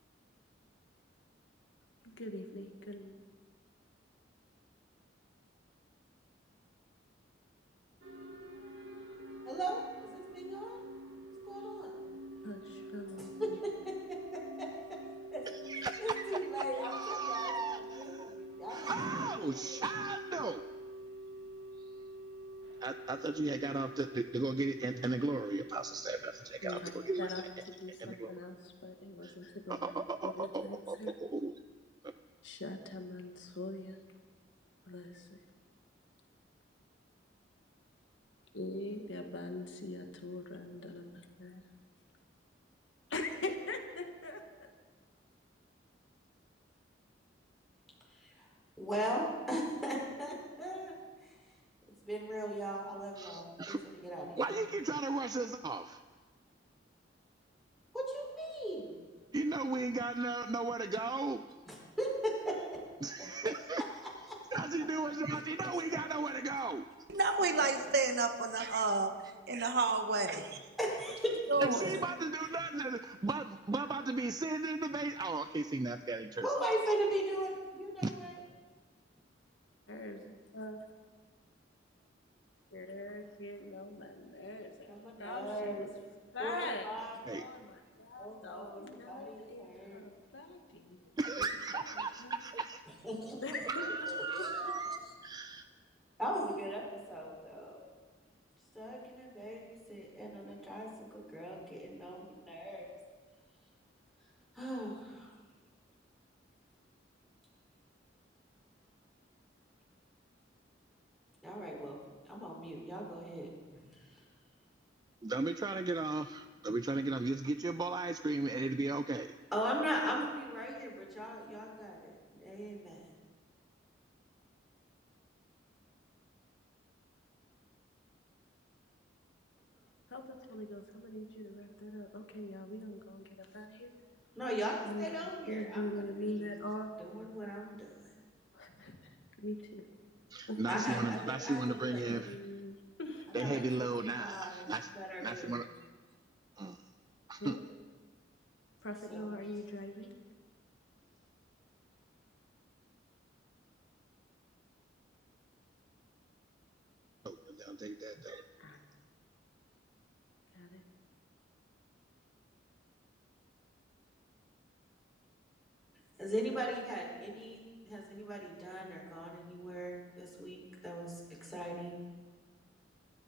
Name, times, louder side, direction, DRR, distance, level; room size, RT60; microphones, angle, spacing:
voice 1, 2.0-3.2 12.4-13.3 26.6-26.9 27.2-29.9 30.2-31.1 32.4-34.0 34.8-35.4 38.5-41.6 43.1-44.7 71.9-72.0 79.9-80.9 82.7-85.9 86.3-86.9 87.2-91.1 91.4-91.5 92.2-92.3 93.4-94.7 130.1-133.9 134.8-137.0 138.5-139.8 140.5-140.9 141.3-141.4 142.1-143.5 147.4-147.6 148.8-150.1 158.6-158.8 160.5-160.8, left 1 dB, 80° left, 4 dB, 1.8 m, -43 dB
sound 1, 8.0-27.4, right 1 dB, 90° right, 2.9 m, -48 dB
voice 2, 9.4-10.8 11.4-12.0 13.2-15.0 15.3-15.4 16.0-18.9 19.1-19.8 48.2-48.5 48.8-50.9 51.2-51.3 52.0-54.4 57.9-59.0 61.7-62.8 70.8-71.4 76.4-78.3 84.9-85.9 86.4-87.3 88.2-90.1 93.0-93.4 94.1-94.9 96.2-97.8 98.7-102.9 104.5-105.3 111.4-112.0 112.3-114.0 119.5-123.0 134.4-136.0 136.4-136.5 137.0-137.9 140.7-142.0 143.4-143.6 144.2-144.7 144.9-145.5 149.1-149.2 166.2-167.6 167.9-172.0, right 1 dB, ahead, -4 dB, 4.7 m, -39 dB
voice 3, 15.5-18.4 18.7-20.6 21.8-22.0 22.8-27.3 27.6-27.7 28.0-28.4 29.2-29.4 29.7-31.5 32.0-32.2 53.2-53.8 54.4-56.0 59.3-61.4 63.0-63.9 64.5-66.9 71.6-76.9 78.0-78.1 87.3-87.5 91.2-92.8 93.5-95.7 115.2-119.4 140.3-142.4 143.3-145.9 146.6-146.9 147.3-147.6 157.2-158.4, right 3 dB, 20° right, 10 dB, 0.4 m, -36 dB
voice 4, 67.1-69.1 69.5-70.6 71.5-72.0, right 3 dB, 60° right, 7 dB, 1.1 m, -31 dB
25.0 x 13.5 x 4.1 m, 1.3 s
head